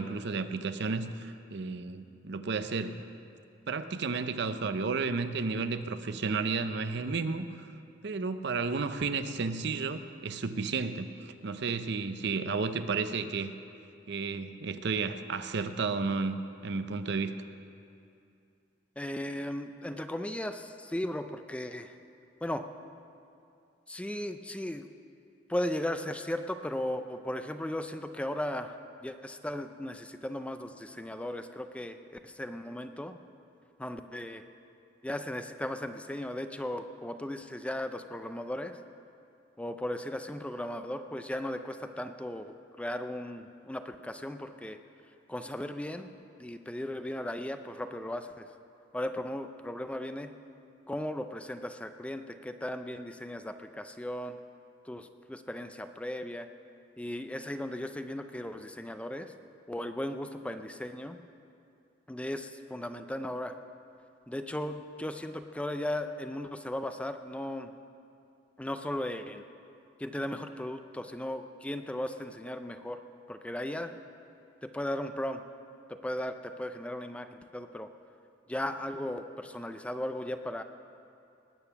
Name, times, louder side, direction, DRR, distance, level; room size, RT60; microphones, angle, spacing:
voice 1, 0.0-3.1 3.7-7.7 8.0-13.5 14.1-17.4, right 4 dB, 60° right, 10 dB, 0.6 m, -32 dB
voice 2, 19.0-21.9 22.4-22.6 23.9-24.8 25.5-28.8 29.0-33.2 33.8-34.4 35.0-38.8 39.6-44.8 45.3-46.1 46.4-48.5 48.9-50.3 50.9-54.4 54.9-56.5 57.0-59.3 59.7-61.2 62.1-63.6 64.3-67.7 68.6-69.4 70.0-73.0 73.3-73.9 74.6-75.4 75.9-77.9 78.5-80.6, left 1 dB, 5° left, 8 dB, 0.4 m, -36 dB
20.0 x 8.8 x 5.8 m, 2.5 s
head